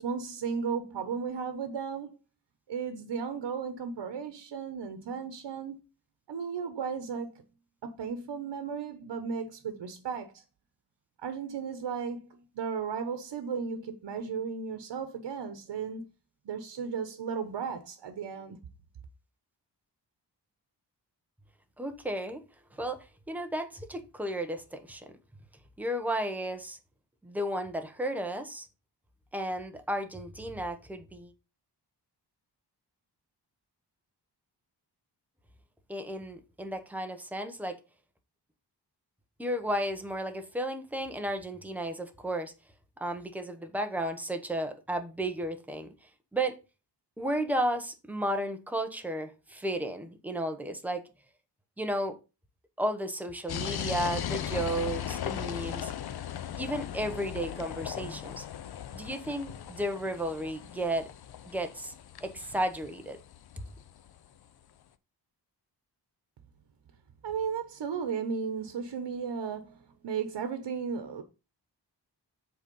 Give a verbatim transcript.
one single problem we have with them. It's the ongoing comparison and tension. I mean, Uruguay is like a painful memory, but mixed with respect. Argentina is like the rival sibling you keep measuring yourself against, and they're still just little brats at the end. Okay, well, you know, that's such a clear distinction. Uruguay is the one that hurt us, and Argentina could be in in, in that kind of sense. Like Uruguay is more like a feeling thing, and Argentina is, of course, um, because of the background, such a, a bigger thing. But where does modern culture fit in in all this? Like, you know, all the social media, the jokes, the memes, even everyday conversations. Do you think the rivalry get gets exaggerated? I mean, absolutely. I mean, social media makes everything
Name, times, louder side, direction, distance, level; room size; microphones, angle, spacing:
voice 1, 0.0-2.1 2.7-5.8 6.3-7.4 7.8-10.4 11.2-16.0 16.4-18.6 67.2-71.2, right 6 dB, 90° right, 1.1 m, -35 dB
voice 2, 21.8-22.4 22.8-25.1 25.8-26.8 27.2-28.7 29.3-31.3 35.9-37.8 39.4-42.5 43.0-45.9 46.3-46.6 47.2-51.0 51.8-52.1 52.8-55.9 56.6-58.4 58.9-61.1 61.5-61.9 62.2-63.2 63.6-63.7, right 1 dB, 5° right, 1.0 m, -33 dB
sound 1, 53.5-64.2, left 10 dB, 65° left, 0.7 m, -38 dB
8.0 x 4.2 x 5.4 m
wide cardioid pair, 165°, 42 cm